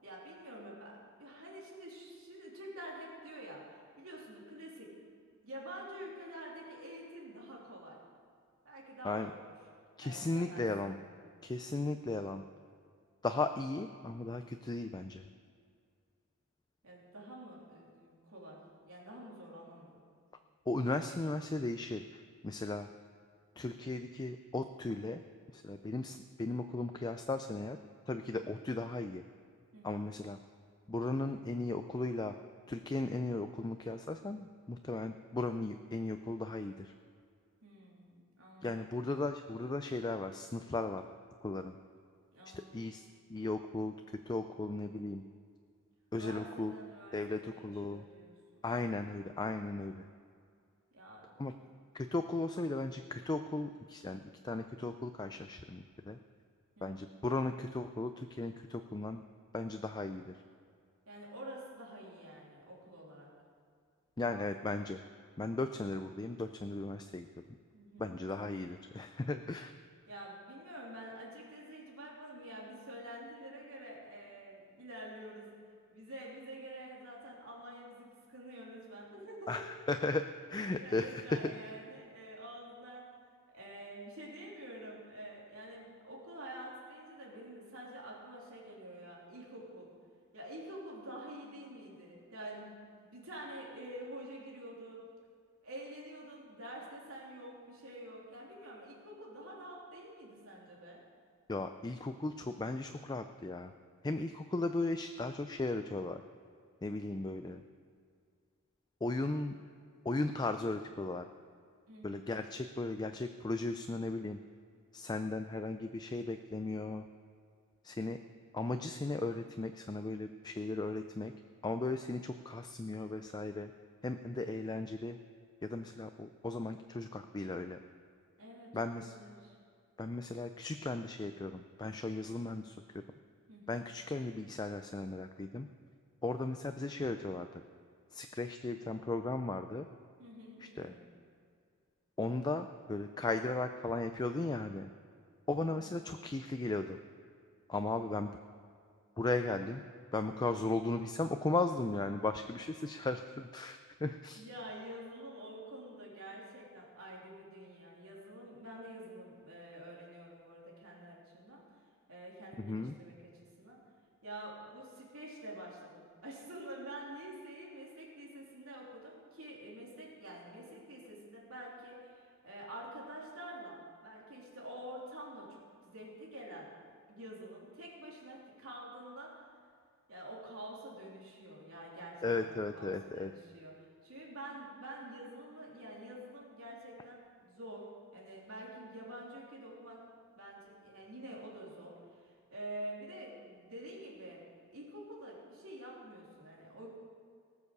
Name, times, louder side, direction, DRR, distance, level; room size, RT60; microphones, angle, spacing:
voice 1, 0.0-4.9 5.4-8.0 8.6-9.5 10.0-10.6 16.8-20.0 29.7-30.0 37.6-38.7 39.1-39.2 42.3-42.8 46.2-48.3 50.9-51.3 56.8-57.0 61.1-63.3 67.7-68.1 70.1-75.5 75.9-79.7 80.8-83.1 83.5-89.9 90.3-92.8 93.0-95.0 95.6-101.0 111.9-112.3 128.4-129.5 133.5-133.8 140.2-141.1 154.3-161.6 162.1-163.8 164.2-176.7 177.1-179.4 180.1-187.8 188.1-190.0 190.4-194.4 194.7-196.9, right 1 dB, 75° right, -3 dB, 3.4 m, -48 dB
voice 2, 10.0-11.0 11.4-12.4 13.2-15.2 20.7-22.9 23.6-25.2 25.5-27.8 28.1-29.2 29.8-30.4 30.9-32.3 32.7-36.9 38.6-41.0 41.4-41.8 42.7-43.9 44.3-45.2 46.1-46.8 47.1-48.0 48.6-50.1 51.4-51.5 51.9-56.2 56.8-59.2 59.5-60.4 64.2-65.0 65.4-67.3 68.0-69.7 79.5-81.5 101.5-103.7 104.0-106.2 106.8-107.6 109.0-109.5 110.0-111.3 112.0-114.4 114.9-117.1 117.8-118.2 118.5-121.3 121.6-123.7 124.0-125.2 125.6-127.8 128.7-129.1 130.0-133.0 133.7-135.7 136.2-137.5 138.1-139.9 140.8-140.9 142.2-144.9 145.5-147.0 147.7-148.4 149.2-149.8 150.1-154.4 162.6-162.9 182.2-183.3, left 2 dB, 20° left, 8 dB, 0.4 m, -36 dB
18.5 x 7.2 x 6.7 m, 2.2 s
head